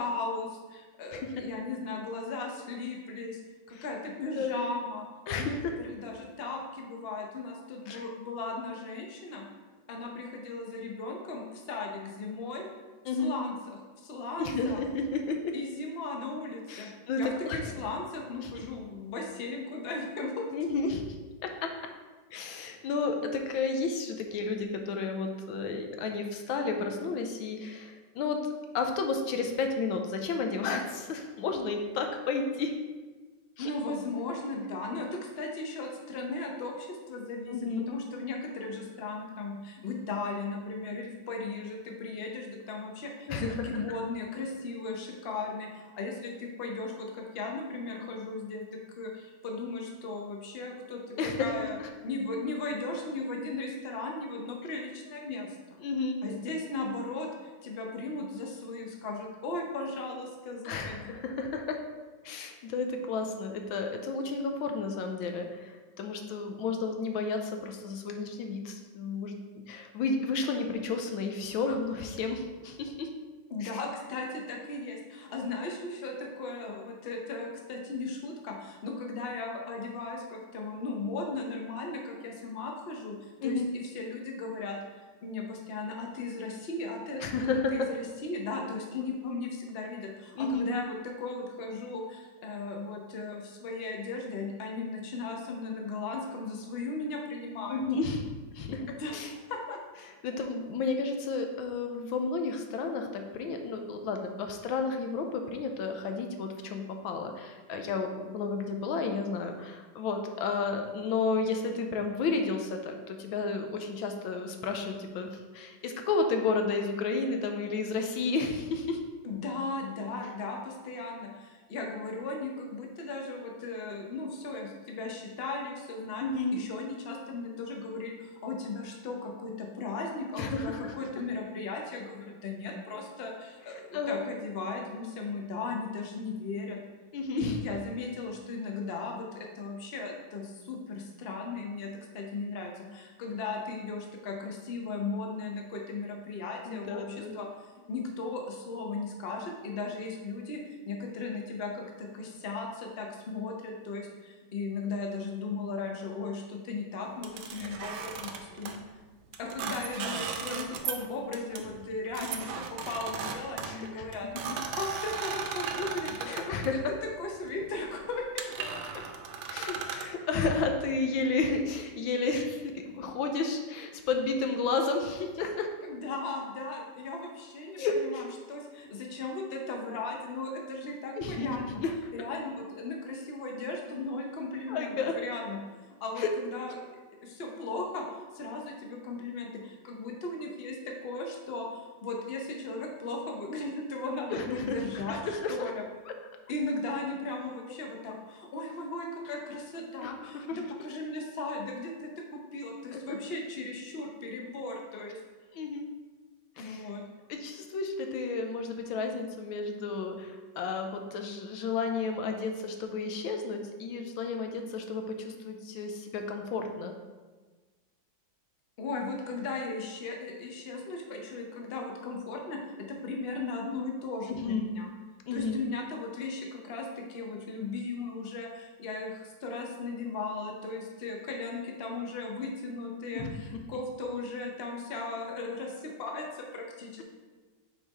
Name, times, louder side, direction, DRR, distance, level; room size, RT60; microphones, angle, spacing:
voice 1, 0.0-3.4 3.7-5.0 5.3-9.4 9.9-12.7 13.2-14.8 15.5-16.9 17.2-20.5 33.6-37.5 37.9-51.8 52.0-55.8 56.2-61.1 73.5-97.8 98.8-99.8 119.2-126.2 126.5-136.8 137.4-147.5 147.9-158.8 159.4-164.3 164.7-166.4 166.6-166.8 167.2-168.8 175.8-181.8 182.1-184.9 185.2-185.6 186.0-188.0 188.3-195.8 196.5-205.2 206.6-207.0 218.8-222.6 222.9-224.9 225.3-237.0, left 3 dB, 50° left, 1 dB, 0.7 m, -37 dB
voice 2, 1.1-1.4 3.7-3.8 4.2-4.7 5.3-5.8 7.9-8.0 13.1-13.4 14.4-15.5 16.7-17.7 18.4-18.7 20.5-21.0 21.4-21.7 22.3-32.8 33.6-33.7 37.5-37.9 43.3-43.7 51.1-51.5 51.8-51.9 55.8-56.2 60.6-61.8 62.2-73.1 73.6-73.7 83.4-83.7 87.2-87.9 90.3-90.8 97.7-98.3 98.5-98.8 99.1-99.3 100.0-119.0 126.2-126.6 130.4-131.0 133.9-134.2 137.1-137.6 146.6-147.3 162.2-162.3 163.6-164.6 166.3-166.9 169.5-175.7 177.8-178.2 181.2-181.9 184.7-185.2 186.2-186.3 194.3-195.7 196.1-196.2 200.0-200.6 202.9-203.2 205.5-205.9 206.6-206.9 207.3-216.9 224.3-224.7 225.3-225.6 233.1-233.3, left 4 dB, 90° left, 5 dB, 1.4 m, -32 dB
sound 1, 157.2-158.8 159.3-161.1 161.3-161.6 162.1-166.7 167.4-167.7 168.1-168.2 168.4-170.1, right 6 dB, 85° right, 1.4 m, -36 dB
5.9 x 4.0 x 4.1 m, 1.3 s
omnidirectional pair, 2.1 m